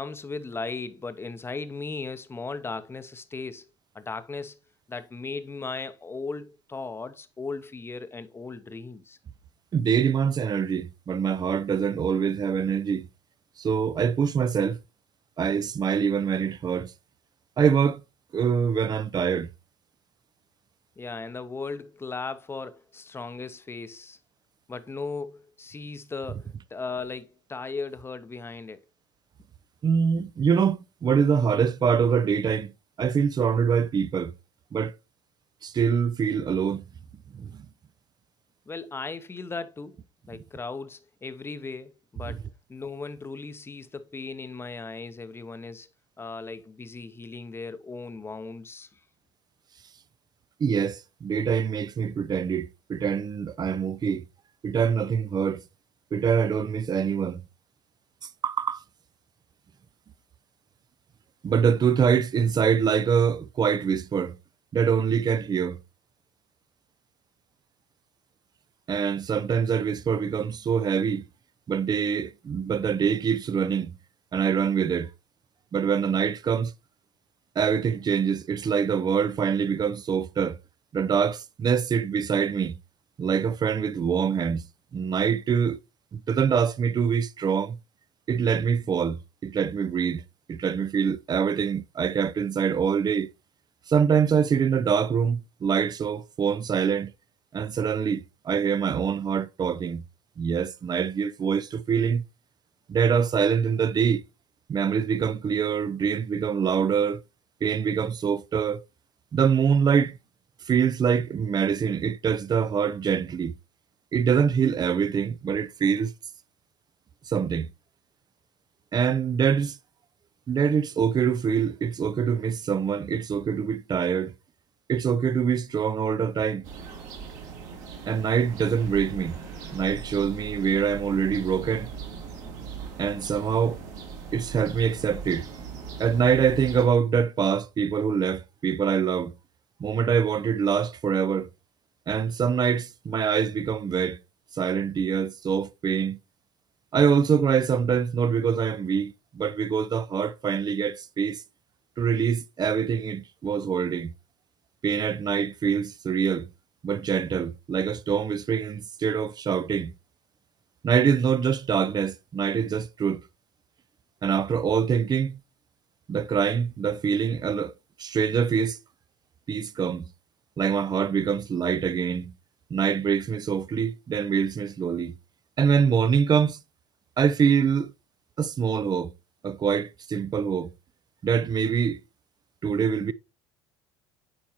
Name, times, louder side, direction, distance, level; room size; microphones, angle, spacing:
voice 1, 0.0-3.6 3.9-4.6 4.9-9.2 21.0-24.2 24.7-28.8 38.7-40.0 40.3-45.9 46.2-49.0, left 4 dB, 15° left, 0.8 m, -37 dB
voice 2, 9.7-13.1 13.6-14.8 15.4-16.9 17.6-18.0 18.3-19.5 29.8-32.7 33.0-34.3 34.7-34.9 35.6-36.8 37.3-37.7 42.3-42.4 50.6-54.2 54.6-55.6 56.1-57.4 58.4-58.8 61.4-64.4 64.7-65.8 68.9-71.2 71.7-73.9 74.3-75.1 75.7-76.7 77.6-80.6 80.9-82.8 83.2-84.7 84.9-85.8 86.1-87.8 88.3-90.2 90.5-93.3 93.9-97.1 97.5-100.0 100.4-102.2 102.9-104.2 104.7-107.2 107.6-108.8 109.3-110.2 110.7-113.5 114.1-116.1 117.3-117.7 118.9-119.8 120.5-124.3 124.9-126.6 128.1-129.4 129.7-131.9 133.0-133.8 134.3-135.5 136.0-139.3 139.8-141.5 142.1-144.2 144.5-146.2 146.9-151.4 152.0-154.1 154.8-156.5 156.8-159.9 160.8-163.2 164.2-165.4 166.1-167.7 168.0-168.8 169.5-170.1 170.6-172.3 172.7-175.1 175.6-176.6 177.2-177.9 178.4-179.1 179.4-180.7 181.2-182.0 182.6-183.1, right 7 dB, 30° right, 0.5 m, -24 dB
sound 1, 126.6-136.9, right 5 dB, 65° right, 2.1 m, -39 dB
8.7 x 4.6 x 2.8 m
hypercardioid pair, 75°, 15 cm